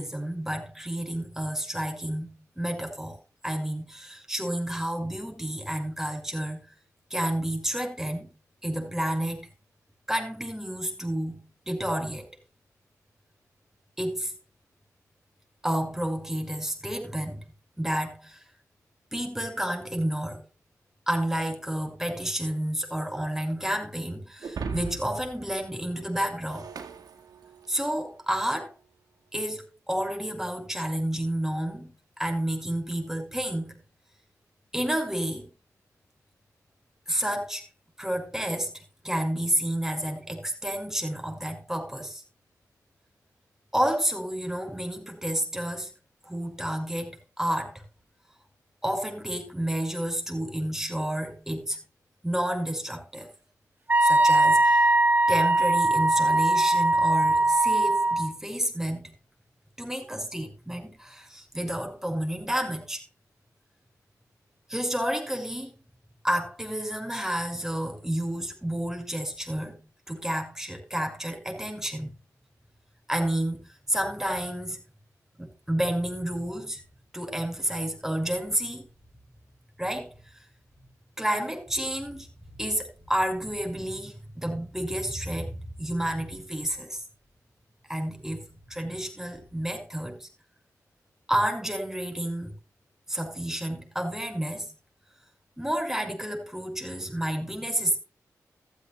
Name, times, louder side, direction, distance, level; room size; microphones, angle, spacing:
voice 1, 0.0-2.3 2.6-3.2 3.4-6.7 7.1-8.3 8.6-9.5 10.1-12.3 14.0-14.3 15.6-17.4 17.8-18.4 19.1-20.4 21.1-26.7 27.7-28.7 29.3-33.8 34.7-35.5 37.1-37.6 38.0-42.2 43.7-45.9 46.2-47.8 48.8-51.8 52.2-53.3 54.0-54.9 55.3-59.1 59.8-63.0 64.7-65.7 66.2-69.8 70.1-72.1 73.1-74.8 75.4-76.8 77.1-78.9 79.8-80.4 81.2-82.3 82.6-87.0 87.9-90.3 91.3-92.6 93.1-94.7 95.6-98.0, right 1 dB, 5° right, 6.1 m, -30 dB
Shatter, 24.4-27.9, right 4 dB, 80° right, 2.0 m, -39 dB
Wind instrument woodwind instrument, 53.9-58.3, right 2 dB, 25° right, 1.3 m, -21 dB
15.0 x 14.0 x 2.4 m
cardioid pair, 65°, 6 cm